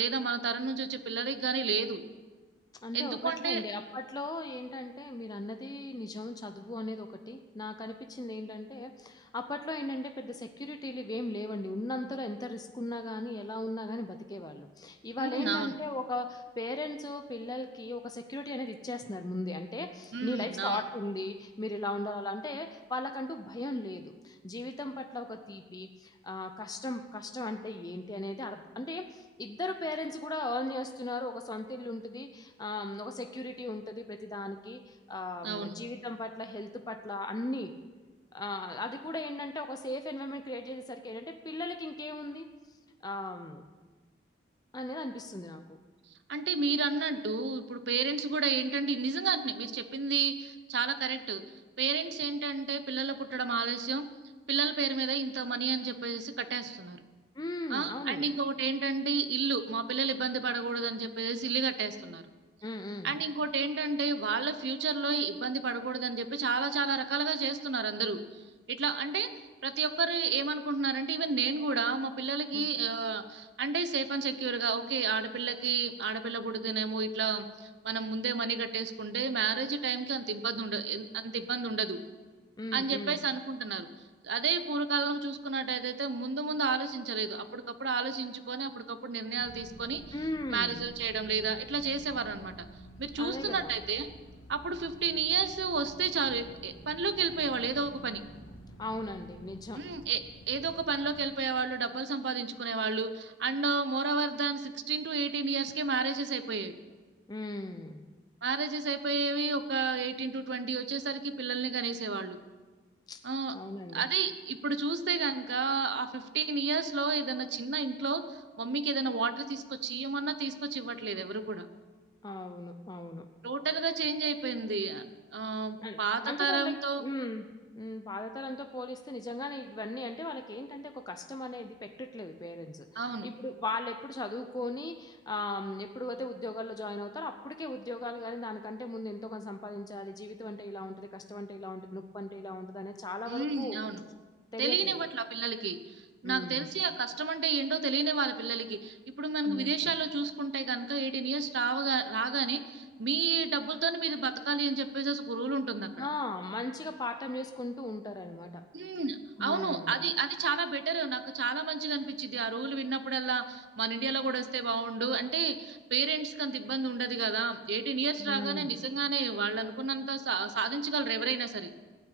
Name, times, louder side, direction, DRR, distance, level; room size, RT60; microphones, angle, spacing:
voice 1, 0.0-2.0 2.9-3.6 15.2-15.7 20.1-20.8 35.4-35.7 46.3-51.4 51.8-54.1 54.5-57.0 57.7-62.2 63.0-68.4 68.7-69.3 69.6-82.0 82.7-83.9 84.2-90.1 90.5-92.5 93.0-94.1 94.5-98.2 99.8-100.2 100.5-106.7 108.4-112.4 113.2-113.5 113.9-121.7 123.4-127.0 133.0-133.3 143.3-144.0 144.6-156.1 158.7-171.7, right 4 dB, 70° right, 11 dB, 0.8 m, -31 dB
voice 2, 2.8-37.7 38.3-42.5 43.0-43.6 44.7-45.8 57.3-58.3 62.6-63.1 72.5-72.7 82.6-83.2 90.1-90.8 93.2-93.7 98.8-99.8 107.3-108.1 113.1-113.2 113.5-114.0 122.2-123.3 125.8-127.5 127.8-143.8 144.5-145.0 146.2-146.7 149.5-149.8 156.0-158.5 159.4-160.0 168.2-168.7, left 2 dB, 20° left, 6 dB, 0.6 m, -38 dB
sound 1, 89.4-101.3, equal, 85° left, 2.1 m, -51 dB
16.0 x 5.9 x 10.0 m, 1.3 s
head